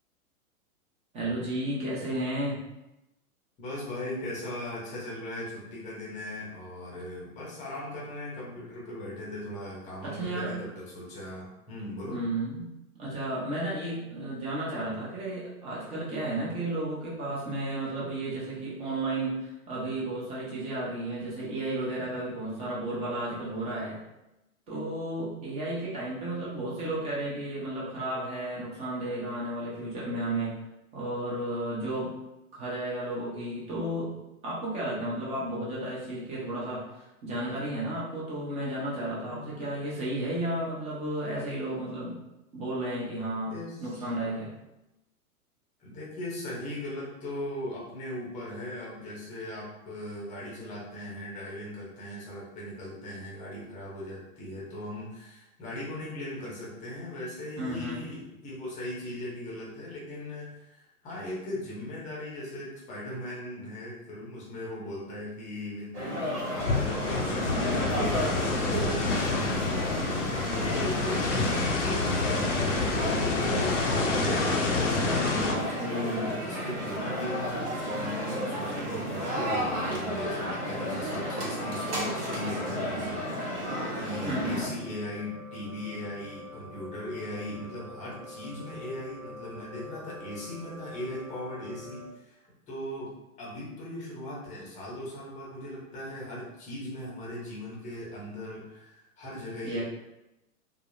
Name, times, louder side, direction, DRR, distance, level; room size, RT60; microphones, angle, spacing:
voice 1, 1.1-2.6 10.0-10.6 12.1-12.7 13.0-24.0 24.7-30.6 30.9-32.1 32.5-34.1 34.4-42.2 42.5-44.5 57.6-58.1 75.5-76.3 84.2-84.7 99.6-99.8, right 1 dB, 15° right, -7 dB, 0.8 m, -33 dB
voice 2, 3.6-12.2 39.3-40.0 43.5-44.1 45.8-66.0 66.5-93.1 93.4-99.8, left 1 dB, 15° left, -5 dB, 0.8 m, -39 dB
sound 1, 65.9-84.7, equal, 50° right, 1.2 m, -32 dB
sound 2, 66.6-75.5, left 3 dB, 55° left, 0.6 m, -28 dB
sound 3, 84.8-92.1, left 1 dB, 75° right, 0.7 m, -46 dB
3.7 x 2.1 x 2.3 m, 0.93 s
figure-of-eight pair, 110°, 44 cm